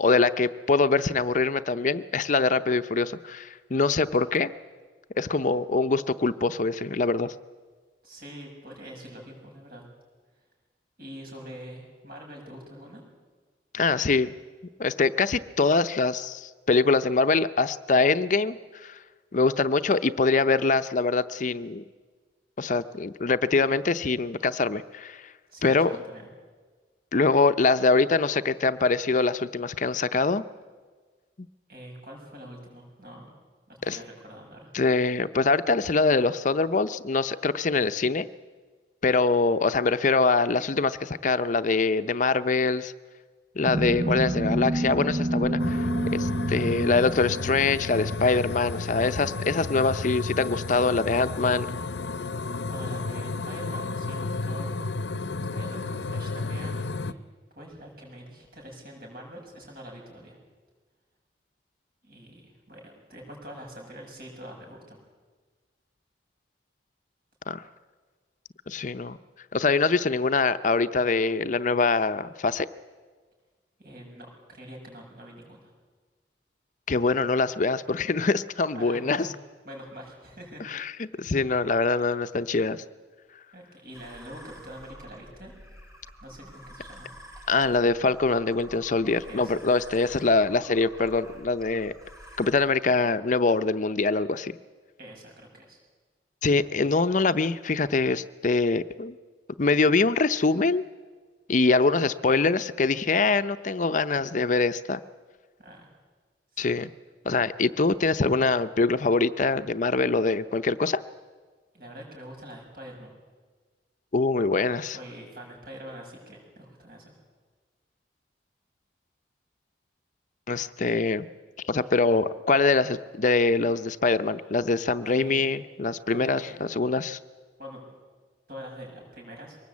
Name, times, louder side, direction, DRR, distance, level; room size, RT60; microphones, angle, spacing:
voice 1, 0.0-4.5 5.2-7.3 13.7-14.3 14.8-19.0 19.3-21.8 22.6-25.3 25.6-25.9 27.1-30.4 33.9-34.0 34.7-38.3 39.0-42.9 43.6-45.8 46.1-51.7 67.5-67.6 68.7-69.2 69.5-72.7 76.9-79.3 80.6-82.8 87.5-91.9 92.4-94.6 96.4-99.1 99.6-100.8 101.5-105.0 106.6-106.9 107.2-111.0 114.1-115.0 120.5-121.3 121.6-127.2, left 3 dB, 45° left, 13 dB, 0.6 m, -24 dB
voice 2, 8.0-9.8 11.0-13.0 25.5-26.3 31.7-33.3 33.7-34.7 52.7-54.7 55.5-57.2 57.5-60.4 62.0-65.0 73.8-75.7 78.7-79.4 79.6-80.6 81.9-82.1 83.5-85.5 86.2-87.1 89.3-89.6 95.0-95.8 105.6-105.9 106.5-106.7 111.7-113.1 114.9-117.2 125.0-125.5 126.1-126.7 127.6-127.8 128.5-129.6, equal, 55° right, 1 dB, 7.2 m, -44 dB
sound 1, 43.7-48.2, right 1 dB, 40° right, 1.2 m, -28 dB
sound 2, 45.6-57.1, left 3 dB, 80° left, 0.7 m, -32 dB
sound 3, 83.9-92.5, equal, 20° right, 5.3 m, -48 dB
23.5 x 19.5 x 8.4 m, 1.4 s
head